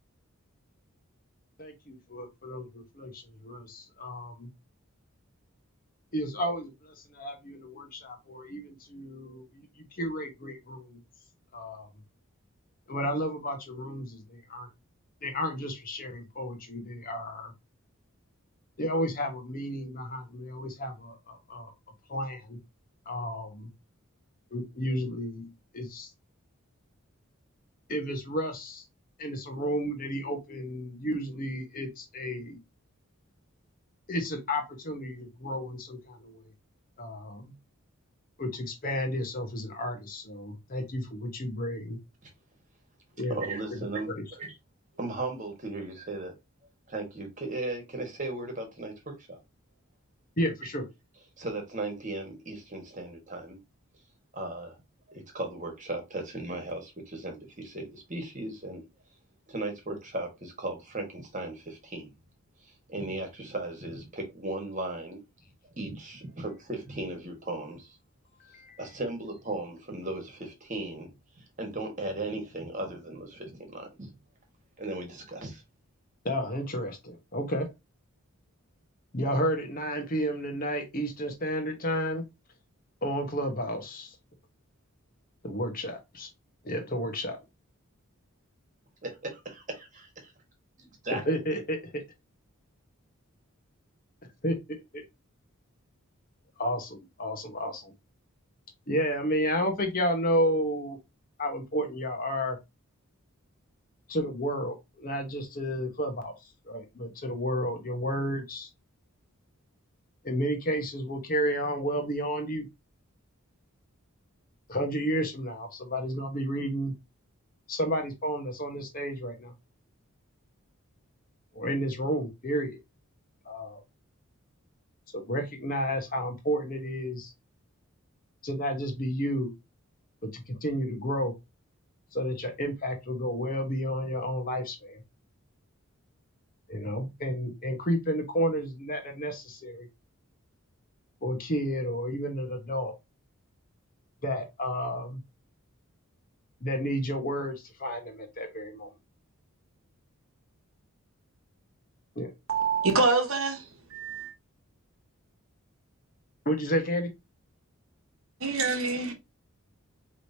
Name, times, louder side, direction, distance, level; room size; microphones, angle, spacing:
voice 1, 1.6-4.5 6.1-11.0 11.5-11.9 12.9-14.7 15.2-17.5 18.8-21.7 22.1-22.6 23.1-23.7 24.5-26.1 27.9-28.8 29.2-32.6 34.1-36.4 37.0-37.5 38.4-42.0 43.2-43.4 43.7-43.8 44.1-44.2 50.4-50.8 68.4-68.8 76.2-77.7 79.1-82.2 83.0-84.2 85.4-86.3 86.6-87.4 91.1-92.0 94.4-95.1 96.6-97.9 98.9-101.0 101.4-102.6 104.1-106.3 106.6-108.7 110.2-112.7 114.7-116.9 117.7-119.5 121.5-122.8 123.4-123.8 125.1-127.3 128.4-129.5 130.2-131.3 132.1-135.0 136.7-139.9 141.2-142.9 144.2-145.2 146.6-148.9 152.2-152.3 156.4-157.1, equal, 40° left, 1.0 m, -32 dB
voice 2, 43.3-44.5 44.9-46.3 46.9-49.4 51.4-53.6 54.3-54.8 55.1-58.8 59.5-62.1 62.6-65.2 65.8-68.0 68.8-74.1 74.8-75.6 89.2-90.3 90.8-91.2, right 2 dB, 35° right, 1.4 m, -37 dB
voice 3, 152.5-154.3 158.4-159.1, right 4 dB, 65° right, 1.0 m, -26 dB
4.9 x 3.1 x 2.7 m
head